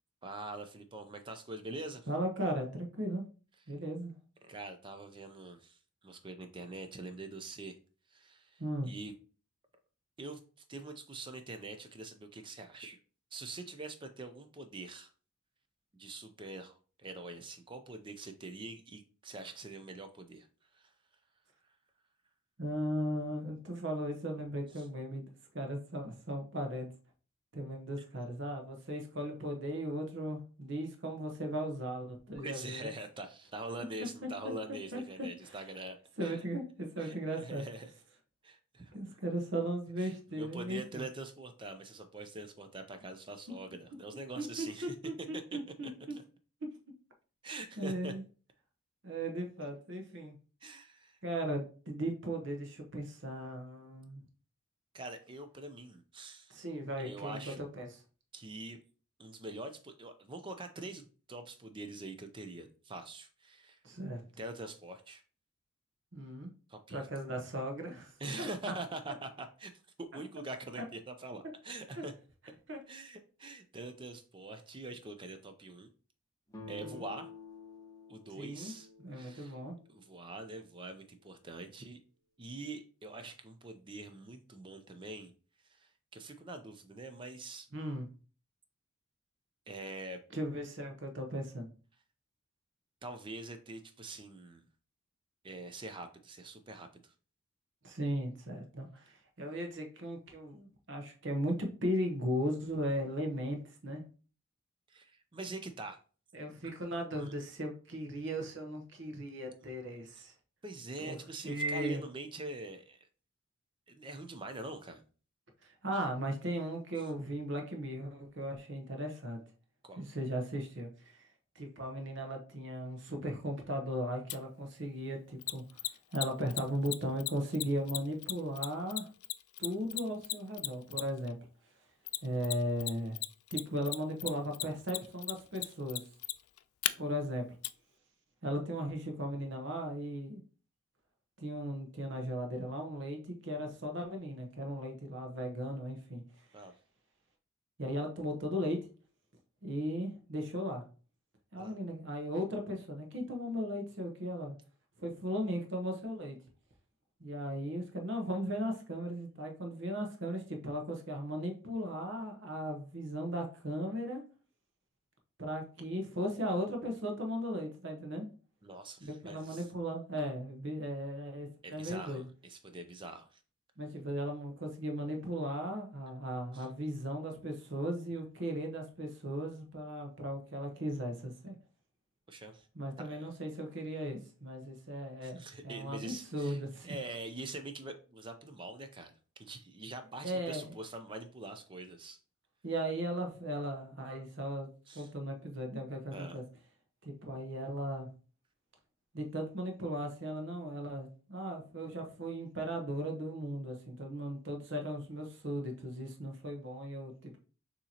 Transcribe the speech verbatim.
Fala, Filipão, como é que tá as coisas, beleza? Fala, cara, tranquilo. Beleza. Cara, eu tava vendo umas coisas na internet, eu lembrei de você. Hum, E eu teve uma discussão na internet, eu queria saber o que que você acha. Se você tivesse para ter algum poder de super-herói, assim, qual poder que você teria e que você acha que seria o melhor poder? ah, tu falou isso, eu lembrei que o meme dos caras são, são parentes. Tem o meme dos caras. Ah, você escolhe o poder e o outro diz como você vai usá-lo. Tu já Pois viu é, esse? tá, tá rolando esse, não tá rolando esse na internet, Instagram. Isso é muito, engra- isso é muito engraçado. Os caras falam uns Meu besteiras, poder é enfim. teletransportar, mas você só pode teletransportar pra casa da sua sogra. É uns negócios assim. É, é, de fato, enfim. Cara, de de poder, deixa eu pensar. Cara, eu, pra mim, Sim, vai, eu que enquanto acho eu penso. que um dos melhores. po- eu- Vamos colocar três tops poderes aí que eu teria. Fácil. Certo. Teletransporte. Uhum. Pra Top. casa da sogra. O único lugar que eu não entendo é pra lá. Teletransporte, eu acho que eu colocaria top um. É voar, o Sim, dois. é muito bom. Voar, né? Voar é muito importante. E eu acho que um poder muito bom também, que eu fico na dúvida, né? Mas Hum, é, deixa eu ver se é o que eu tô pensando. talvez é ter, tipo assim, é, ser rápido, ser super rápido. Sim, certo. Não. Eu ia dizer que um que eu acho que é muito perigoso é Lementes, né? Mas aí que tá. Eu fico na dúvida se eu queria ou se eu não queria ter esse. Pois é, tipo assim, ficar lendo Porque. mente é, é ruim demais, né, não, cara? Ah, mas tem um que eu vi em Black Mirror que eu achei interessante. Não sei Qual? se você já assistiu. Tipo, a menina ela tinha um supercomputador lá que ela conseguia, tipo, ela apertava um botão e conseguia manipular tudo ao seu redor, por exemplo. É, tipo, ela manipulava a percepção das pessoas, por exemplo. Ela tinha uma rixa com a menina lá e tinha, um, tinha na geladeira lá um leite que era só da menina, que era um leite lá vegano, enfim. Ah, E aí ela tomou todo o leite e deixou lá. A ah. menina, aí outra pessoa, né? Quem tomou meu leite, sei o que, ela. Foi fulaninha que tomou seu leite. E aí os caras, não, vamos ver nas câmeras e tal. E quando via nas câmeras, tipo, ela conseguia manipular a visão da câmera para que fosse a outra pessoa tomando leite, tá entendendo? Nossa, Deu que ela mas manipulando. É, bi- é, é, é é meio bizarro. doido. Esse poder é bizarro. Mas tipo, ela conseguia manipular a, a, a visão das pessoas e o querer das pessoas para o que ela quisesse, assim. Poxa. Mas Tá. também não sei se eu queria esse. Mas esse é, é, é um Mas esse. absurdo, assim. É, e esse é meio que vai usar pro mal, né, cara? Que a gente já parte do É, pressuposto pra manipular as coisas. e aí ela, ela, aí só contando o episódio, né, o que é que Ah, acontece. Tipo, aí ela, de tanto manipular, assim, ela não, ela, ah, eu já fui imperadora do mundo, assim, todo mundo, todos eram os meus súditos, isso não foi bom, e eu, tipo,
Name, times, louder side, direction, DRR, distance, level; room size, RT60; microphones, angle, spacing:
voice 1, 0.2-2.0 4.4-7.7 8.1-9.1 10.2-10.4 10.7-13.0 13.3-15.1 16.0-20.5 20.7-20.9 24.8-24.9 32.4-36.4 37.0-37.9 38.4-39.0 40.0-45.0 47.4-48.1 50.6-51.2 54.9-56.5 57.0-57.6 58.3-58.8 59.2-63.8 64.4-65.2 66.7-67.1 68.2-69.7 70.0-72.1 72.9-75.9 76.7-77.3 78.1-79.6 79.9-82.0 82.4-85.3 85.7-87.7 89.7-90.2 93.0-94.7 95.4-97.1 104.9-106.0 107.2-107.3 110.6-113.0 113.9-115.0 117.0-117.1 119.8-120.0 146.5-146.7 151.6-151.7 168.6-169.7 171.6-173.4 176.5-176.7 178.1-178.2 182.3-182.7 183.0-183.3 185.2-189.1 189.4-192.2 194.9-195.1 196.1-196.4, right 2 dB, 25° right, 8 dB, 0.4 m, -44 dB
voice 2, 2.1-3.2 3.7-4.1 8.6-8.9 22.6-25.3 25.5-26.9 27.5-32.9 34.9-35.0 35.4-35.6 36.2-37.6 38.9-41.0 44.4-45.9 47.8-48.2 49.0-50.4 51.2-54.2 56.5-57.9 63.8-64.2 66.1-66.5 66.9-68.1 68.4-68.7 72.7-72.8 76.8-77.0 78.3-78.7 79.0-79.8 87.7-88.1 90.3-91.7 97.8-104.0 106.3-110.3 111.0-111.2 111.4-112.0 115.6-119.4 120.0-120.9 121.2-121.3 121.6-125.6 126.1-129.1 129.6-131.4 132.2-133.2 133.5-136.0 137.0-137.4 138.4-140.4 141.4-146.2 147.8-148.8 149.6-150.8 151.5-154.6 155.0-156.4 157.2-164.2 165.4-168.3 169.0-172.3 173.8-181.6 182.7-186.9 190.2-190.7 192.6-194.7 194.9-196.4 197.0-198.1 199.1-207.4, equal, 55° right, 3 dB, 0.9 m, -37 dB
sound 1, 76.5-80.1, left 4 dB, 15° left, 0.8 m, -50 dB
Mechanisms, 124.3-124.4 125.4-131.3 132.1-132.9 133.2-136.9 137.6-137.7, left 17 dB, 90° left, 0.3 m, -35 dB
6.4 x 2.9 x 2.8 m, 0.39 s
head